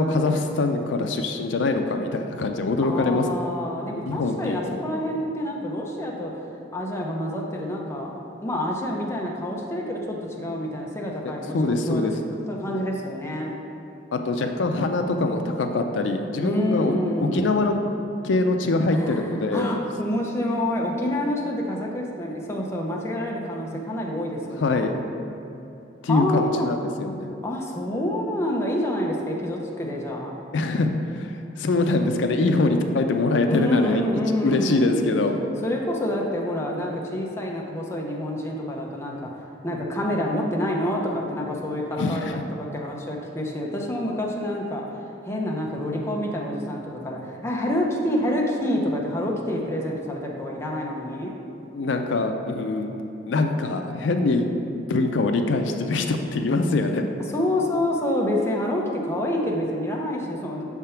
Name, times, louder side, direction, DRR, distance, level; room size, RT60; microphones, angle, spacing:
voice 1, 0.0-3.4 4.0-4.8 11.5-12.1 14.1-16.9 17.2-17.8 18.2-19.7 24.6-24.9 26.0-27.3 30.5-34.0 34.4-35.3 41.9-42.3 51.7-53.0 53.3-54.4 54.9-57.0, left 3 dB, 80° left, 5 dB, 0.4 m, -23 dB
voice 2, 2.8-6.4 6.7-8.1 8.4-12.1 12.5-13.5 16.4-17.5 18.9-25.0 26.1-26.7 27.4-30.4 33.5-35.1 35.6-51.3 57.3-60.6, left 1 dB, 15° left, -2 dB, 0.7 m, -27 dB
6.5 x 3.5 x 5.6 m, 2.9 s
head